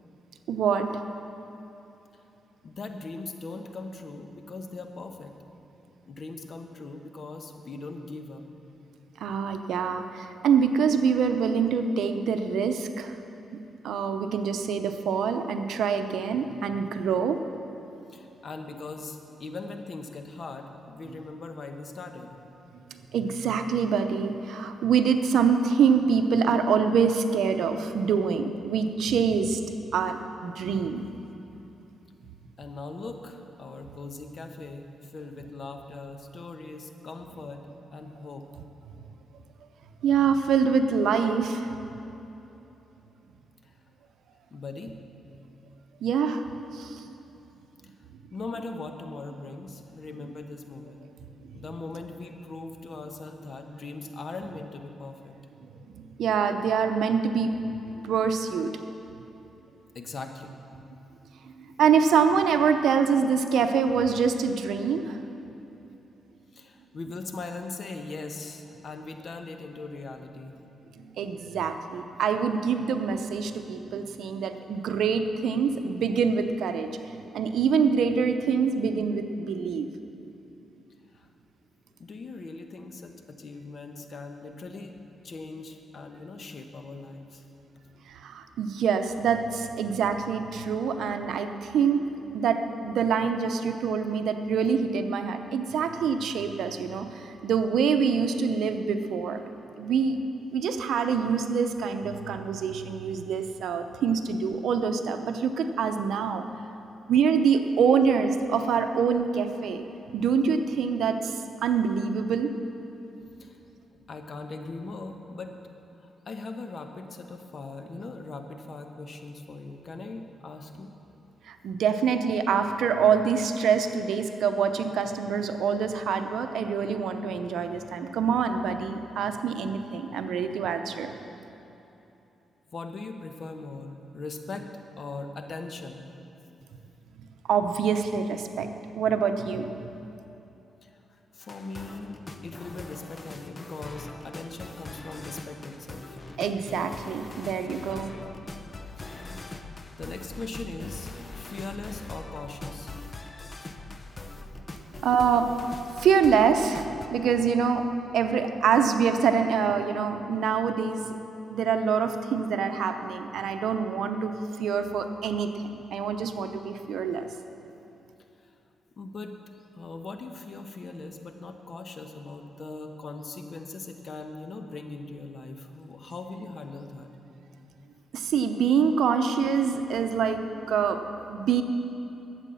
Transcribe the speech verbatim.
What? That dreams don't come true because they are perfect. Dreams come true because we don't give up. Ah, yeah. And because we were willing to take the risk, uh, we can just say the fall and try again and grow. And because even when things get hard, we remember why we started. Exactly, buddy. We did something people are always scared of doing. We chased our dream. And now look, our cozy cafe filled with laughter, stories, comfort, and hope. Yeah, filled with life. Buddy, Yeah, no matter what tomorrow brings, remember this moment. The moment we prove to ourselves that dreams aren't meant to be perfect. yeah, they are meant to be pursued. Exactly. And if someone ever tells us this cafe was just a dream, We will smile and say yes, and we turned it into reality. exactly. I would give the message to people saying that great things begin with courage, and even greater things begin with belief. Do you really think such achievements can literally change and you know shape our lives? Yes, that's exactly true, and I think that the line just you told me that really hit in my heart. Exactly, it shaped us. You know, the way we used to live before. We we just had a useless kind of conversation, useless uh, things to do, all those stuff. But look at us now. We are the owners of our own cafe. Don't you think that's unbelievable? I can't agree more, but I have a rapid set of fire, you know, rapid fire questions for you. Can I ask you? Definitely, after all this stress, today's cu- watching customers, all this hard work, I really want to enjoy this time. Come on, buddy, ask me anything. I'm ready to answer. What do you prefer more, respect or attention? Obviously, respect. What about you? For me, it will be respect only because attention comes from respect itself. Exactly. There you go. The next question is fearless or cautious? Uh, fearless, because you know, every as we have said, uh, you know, nowadays there are a lot of things that are happening, and I don't want to fear for anything. I want just want to be fearless. But uh, what if you're fearless but not cautious about the consequences it can, you know, bring into your life? How will you handle that? See, being conscious is like uh, being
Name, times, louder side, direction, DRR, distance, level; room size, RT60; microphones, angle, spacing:
voice 1, 0.5-1.0 9.2-13.1 13.5-17.4 22.7-29.6 29.9-31.0 40.0-41.8 46.0-46.4 46.7-47.0 51.4-51.5 55.9-57.8 58.0-58.7 61.4-65.2 70.9-76.9 77.3-79.9 88.1-99.4 99.8-100.2 100.5-106.4 107.1-109.8 110.1-112.5 121.5-131.1 137.5-138.7 138.9-139.7 146.4-148.1 155.0-155.5 155.9-157.9 158.1-161.2 161.5-164.3 164.6-167.3 178.1-181.0 181.3-181.6, right 6 dB, 85° right, 8 dB, 0.7 m, -25 dB
voice 2, 2.6-5.3 6.1-8.4 18.1-22.4 32.6-37.6 37.9-38.5 43.6-43.7 44.5-45.0 48.3-51.1 51.5-55.4 58.0-58.1 58.7-58.8 59.9-60.5 66.5-70.6 81.1-81.3 82.0-84.9 85.2-87.4 113.2-113.6 113.9-115.5 116.0-120.9 131.2-131.4 132.7-136.1 140.8-140.9 141.3-146.2 147.5-147.8 148.9-149.4 150.0-152.9 154.2-154.3 154.7-154.9 169.0-177.1, left 3 dB, 50° left, 5 dB, 1.1 m, -40 dB
sound 1, 141.4-157.1, left 2 dB, 30° left, 0.8 m, -42 dB
12.5 x 8.3 x 7.1 m, 3.0 s
cardioid pair, 95°, 0 cm